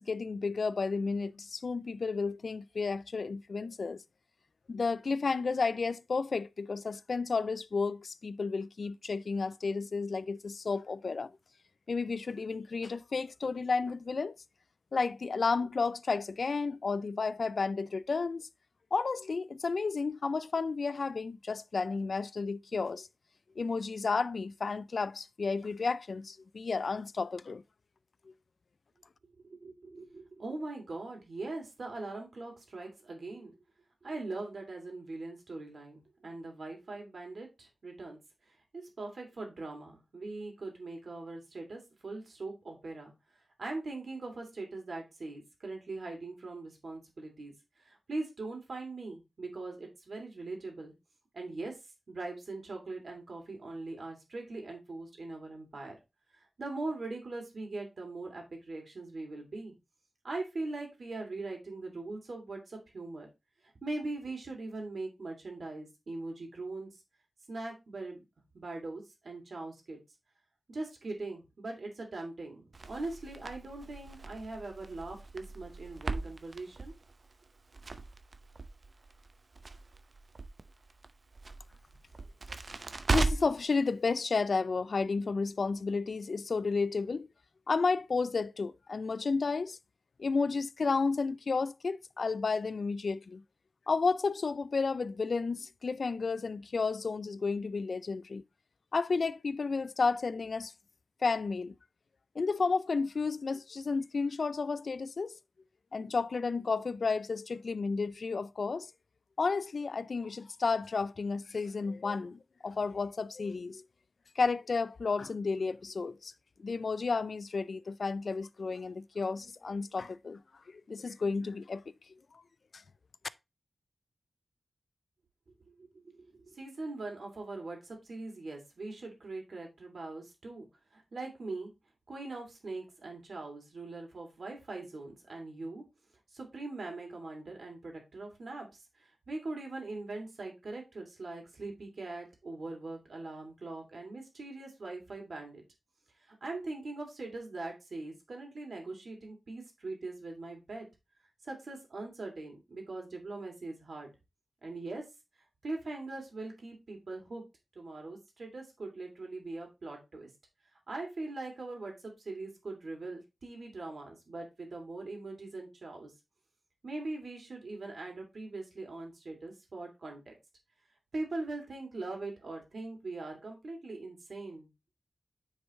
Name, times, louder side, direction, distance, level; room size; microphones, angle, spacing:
voice 1, 0.0-4.0 4.7-11.3 11.9-14.3 14.9-18.5 18.9-23.1 23.6-27.6 83.1-87.3 87.7-89.8 90.2-93.4 93.9-98.4 98.9-100.7 101.2-101.8 102.4-105.4 105.9-108.9 109.4-113.8 114.4-116.3 116.6-120.4 120.7-121.8 122.3-122.4 122.7-122.8, left 4 dB, 60° left, 0.4 m, -32 dB
voice 2, 29.5-33.6 34.0-38.2 38.5-43.1 43.6-47.5 47.8-50.9 51.3-51.8 52.1-56.0 56.6-59.7 60.2-63.3 63.8-67.0 67.5-68.2 68.5-70.0 70.7-76.9 125.7-126.1 126.3-130.7 130.9-131.7 132.1-135.8 136.3-145.6 146.3-150.9 151.4-154.1 154.6-155.0 155.6-157.4 157.7-160.3 160.9-166.1 166.8-170.3 171.1-174.7, right 2 dB, 65° right, 2.8 m, -41 dB
Crackle, 72.7-83.6, right 3 dB, 45° right, 0.7 m, -38 dB
9.5 x 4.7 x 3.1 m
wide cardioid pair, 110°, 0 cm